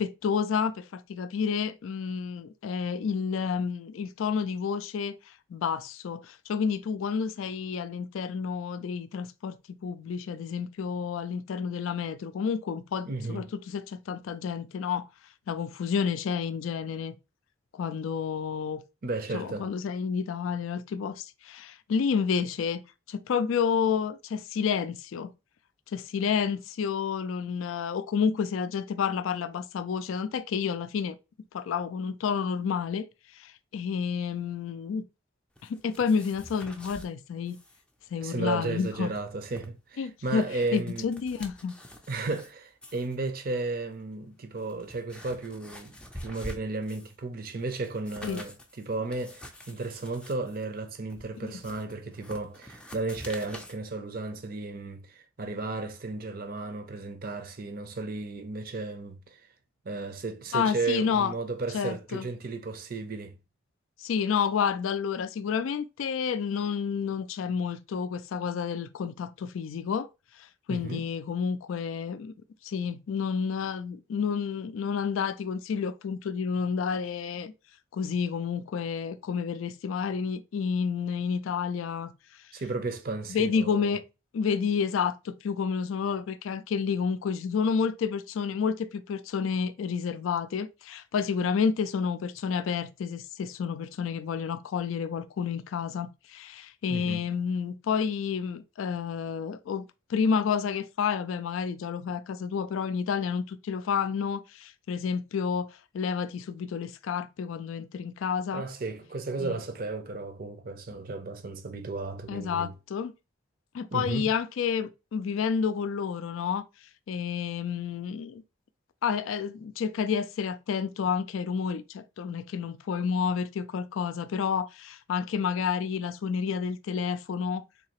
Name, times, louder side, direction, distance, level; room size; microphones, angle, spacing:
voice 1, 0.0-15.1 15.5-17.1 17.7-18.8 19.3-25.3 25.9-31.2 31.5-33.0 33.3-35.0 35.6-37.6 38.1-39.1 40.0-40.5 40.7-41.7 48.2-48.4 51.4-51.6 60.5-61.3 61.7-62.3 64.0-70.1 70.7-72.3 72.6-77.5 77.9-82.1 83.3-84.0 84.3-108.6 109.4-109.6 112.3-113.1 113.7-116.6 117.1-118.4 119.0-127.6, left 6 dB, 80° left, 0.3 m, -30 dB
voice 2, 13.1-13.5 19.0-19.7 38.2-41.1 42.1-59.4 59.8-63.3 70.7-71.1 82.5-83.9 96.9-97.2 108.5-112.7 113.9-114.3, right 3 dB, 45° right, 0.6 m, -34 dB
sound 1, 35.6-37.1 37.5-37.8 38.1-38.2 38.6-39.7 40.2-42.5 42.8-43.2 43.9-44.0 44.5-47.2 47.6-53.8, left 1 dB, 5° left, 0.4 m, -47 dB
3.8 x 2.8 x 2.9 m
head